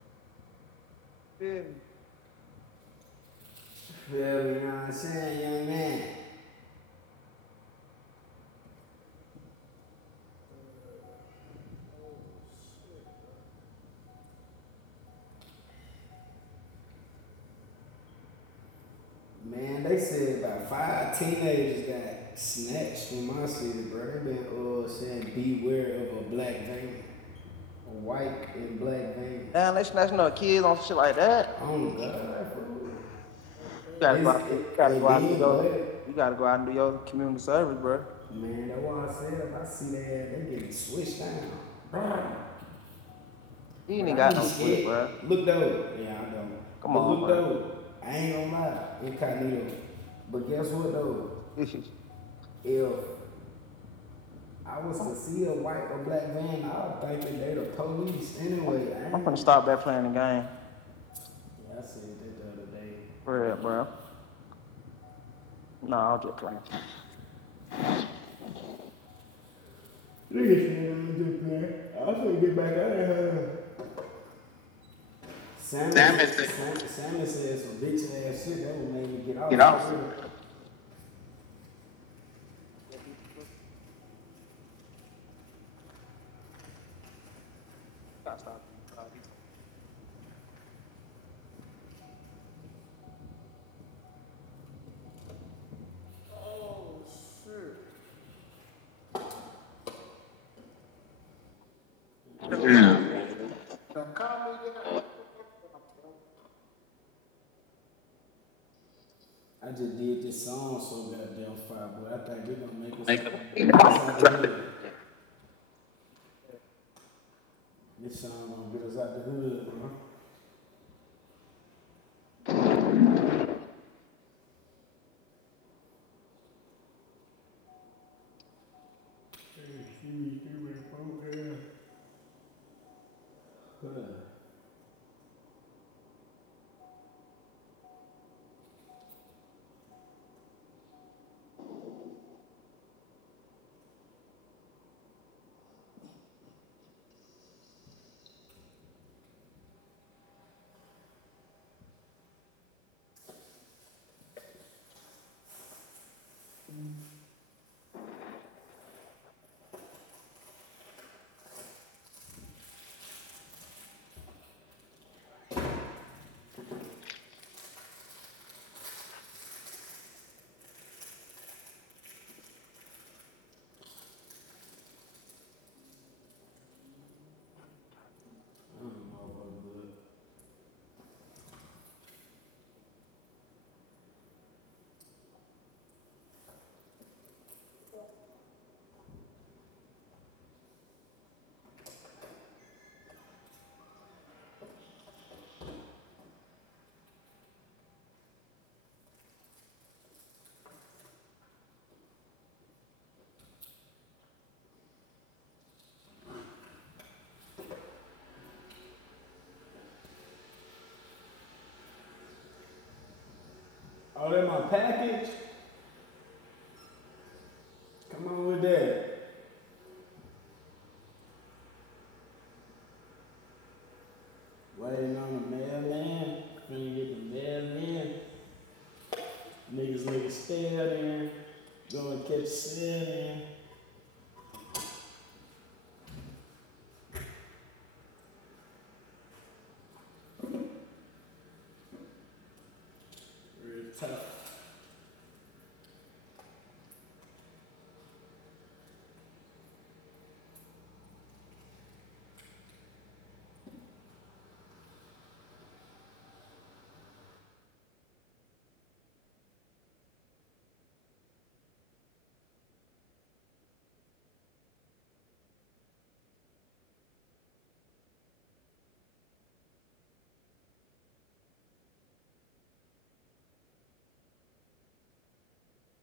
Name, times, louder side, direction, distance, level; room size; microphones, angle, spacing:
voice 1, 0.0-4.1 4.9-19.9 20.4-21.7 22.1-35.5 36.1-44.3 44.7-45.3 46.1-47.3 47.9-59.5 60.0-70.4 71.0-71.2 71.7-72.1 73.8-75.8 76.7-79.6 80.2-99.1 99.7-101.5 103.9-104.9 105.3-105.5 105.9-106.5 108.9-109.0 112.9-113.1 115.5-115.8 116.4-117.3 117.6-118.0 120.5-120.7 121.1-122.6 125.6-125.9 126.3-131.4 131.9-134.1 134.4-146.5 147.2-148.3 154.9-155.0 155.6-155.8 156.7-157.1 172.3-172.5 175.8-176.1 176.7-177.8 181.5-181.8 182.8-182.9 185.3-185.4 187.9-188.1 225.0-225.4 225.8-226.2 231.5-232.1, left 4 dB, 75° left, 1.7 m, -50 dB
voice 2, 1.4-1.7 29.5-31.5 32.9-33.0 33.6-35.6 36.2-38.0 43.9-45.1 46.8-47.4 51.6-51.8 55.0-55.1 59.3-60.5 63.3-63.9 65.8-67.0 67.7-68.9 75.9-76.5 79.5-79.8 88.3-88.6 89.0-89.1 102.4-103.6 104.9-105.0 113.1-113.2 113.6-114.4 122.5-123.6 141.6-142.1 157.9-158.4 167.1-167.2, left 9 dB, 55° left, 0.5 m, -24 dB
voice 3, 3.7-6.1 19.4-27.1 27.9-29.6 31.5-33.0 34.1-35.8 38.3-41.7 41.9-42.4 43.9-44.8 45.2-46.5 46.9-47.6 48.0-49.7 50.3-51.3 52.6-53.0 54.6-59.5 61.6-63.0 63.3-63.8 70.3-73.5 73.8-74.1 75.2-80.0 82.9-83.0 99.1-99.4 102.4-102.7 109.6-114.6 118.0-119.9 129.5-131.6 133.8-134.2 155.5-155.8 159.7-159.8 160.8-161.1 161.4-161.7 162.7-163.2 163.8-163.9 165.3-166.0 166.6-166.9 167.6-168.3 168.7-169.1 169.3-170.0 170.7-170.8 172.0-172.1 178.7-179.9 192.2-192.3 194.3-194.7 195.5-195.8 206.2-206.5 207.6-207.9 208.2-208.9 209.7-212.7 213.2-213.6 213.8-215.4 215.7-217.4 218.1-219.0 219.8-220.0 224.7-226.3 226.7-228.1 228.9-229.4 229.7-231.4 231.9-233.4 234.5-234.9 236.0-236.4 237.1-237.3 239.3-239.4 240.4-240.7 241.9-242.0 243.6-244.7, left 3 dB, 10° left, 1.0 m, -33 dB
9.5 x 8.3 x 6.6 m
figure-of-eight pair, 120°, 40 cm